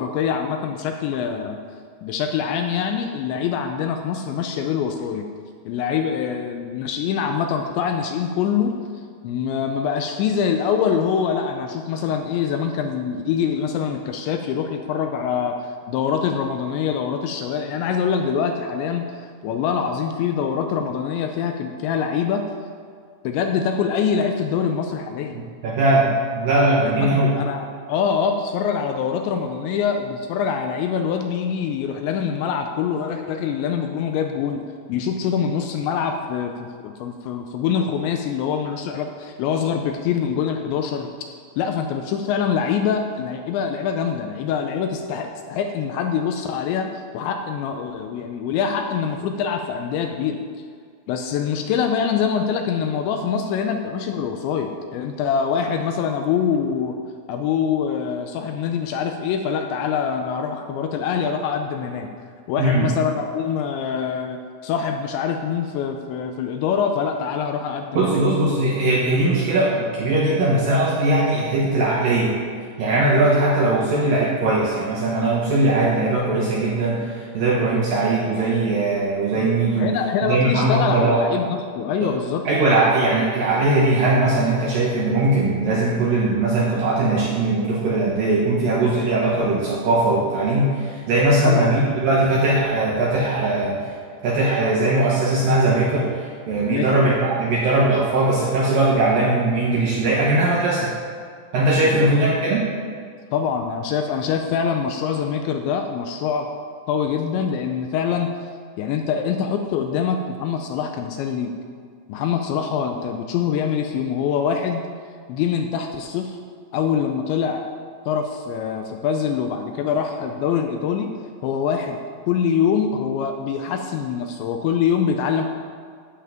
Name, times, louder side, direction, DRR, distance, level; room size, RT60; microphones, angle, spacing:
voice 1, 0.0-1.6 2.0-5.3 5.7-8.7 9.2-15.6 15.9-22.5 23.2-25.4 27.0-34.6 34.9-41.1 41.6-50.4 51.1-57.0 57.3-62.1 62.5-68.2 79.4-79.5 79.8-82.5 91.4-91.7 96.6-97.0 101.8-102.1 103.3-106.5 106.9-108.3 108.8-111.5 112.1-114.9 115.3-116.4 116.7-117.7 118.1-121.1 121.4-122.0 122.3-125.5, left 7 dB, 85° left, 5 dB, 2.7 m, -24 dB
voice 2, 25.6-27.4 62.6-62.9 67.9-72.4 72.8-81.2 82.0-82.1 82.5-93.9 94.2-100.9 101.5-102.7, right 2 dB, 75° right, -4 dB, 2.1 m, -20 dB
12.0 x 5.7 x 8.8 m, 2.1 s
omnidirectional pair, 5.6 m